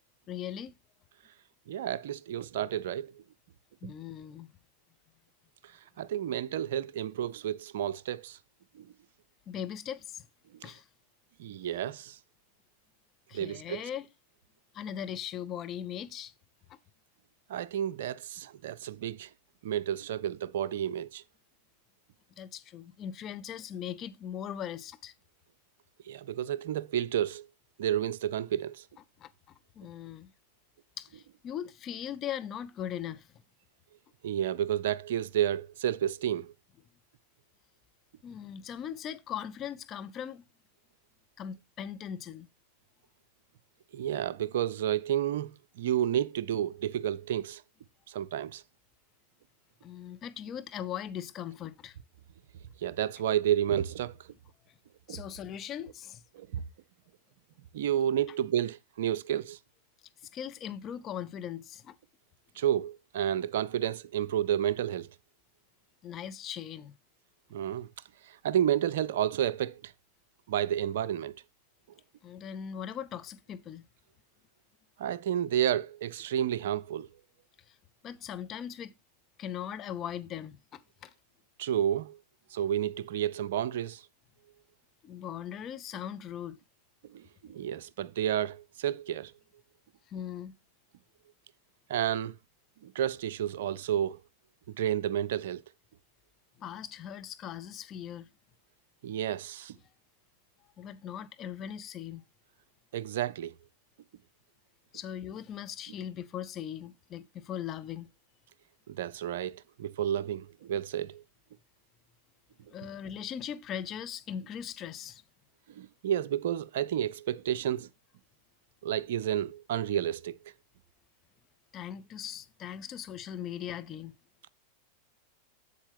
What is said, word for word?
Really? Yeah, at least you started right. Hmm. I think mental health improves with small steps. Baby steps? Yes, baby steps. Okay. Another issue, body image. I think that's that's a big mental struggle, the body image. That's true. Influencers make it more worst. Yeah, because I think the filters they ruins the confidence. Hmm. Youth feel they are not good enough. Yeah, because that kills their self-esteem. Hmm. Someone said confidence come from competence. Yeah, because I think you need to do difficult things sometimes. Hmm. But youth avoid discomfort. Yeah, that's why they remain stuck. So solutions? You need to build new skills. Skills improve confidence. True, and the confidence improve the mental health. Nice chain. Mm. I think mental health also affect by the environment. And then what about toxic people? I think they are extremely harmful. But sometimes we cannot avoid them. True, so we need to create some boundaries. Boundaries sound rude. Yes, but they are self-care Hmm. and trust issues also drain the mental health. Past hurts causes fear, Yes, but not everyone is same. exactly. So youth must heal before saying, like before loving. That's right. Before loving. Well said. Uh, relationship pressures increase stress. Yes, because I think expectations like is an unrealistic. Thanks to s- thanks to social media again.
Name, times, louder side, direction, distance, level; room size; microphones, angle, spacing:
voice 1, 0.3-0.7 3.8-4.5 9.5-10.3 10.6-10.9 13.3-14.1 14.7-16.3 22.4-25.1 29.2-29.3 29.8-30.3 31.0-33.3 38.2-40.4 41.4-42.5 49.8-52.0 55.1-56.2 60.3-61.9 66.0-67.0 72.2-73.9 77.7-77.8 78.0-78.9 79.4-81.1 85.0-86.6 90.1-90.5 96.6-98.3 100.8-102.2 104.9-108.1 112.7-115.2 121.7-124.1, left 9 dB, 30° left, 0.5 m, -39 dB
voice 2, 1.7-3.2 6.0-8.4 8.7-8.9 10.6-10.7 11.4-12.2 13.3-13.8 17.5-19.3 19.6-21.2 26.1-27.5 27.8-28.8 34.2-36.5 43.9-47.6 48.1-48.6 52.8-54.2 55.1-55.2 56.3-56.6 57.7-59.6 62.6-65.1 67.5-67.9 68.2-69.9 70.5-71.4 75.0-77.1 81.6-82.2 82.5-84.0 87.1-89.3 91.9-92.4 92.8-94.2 94.8-95.6 99.0-99.7 102.9-103.5 108.9-111.2 115.7-117.9 118.8-120.4, right 10 dB, 55° right, 0.4 m, -31 dB
7.7 x 7.1 x 3.4 m
figure-of-eight pair, 90°, 0 cm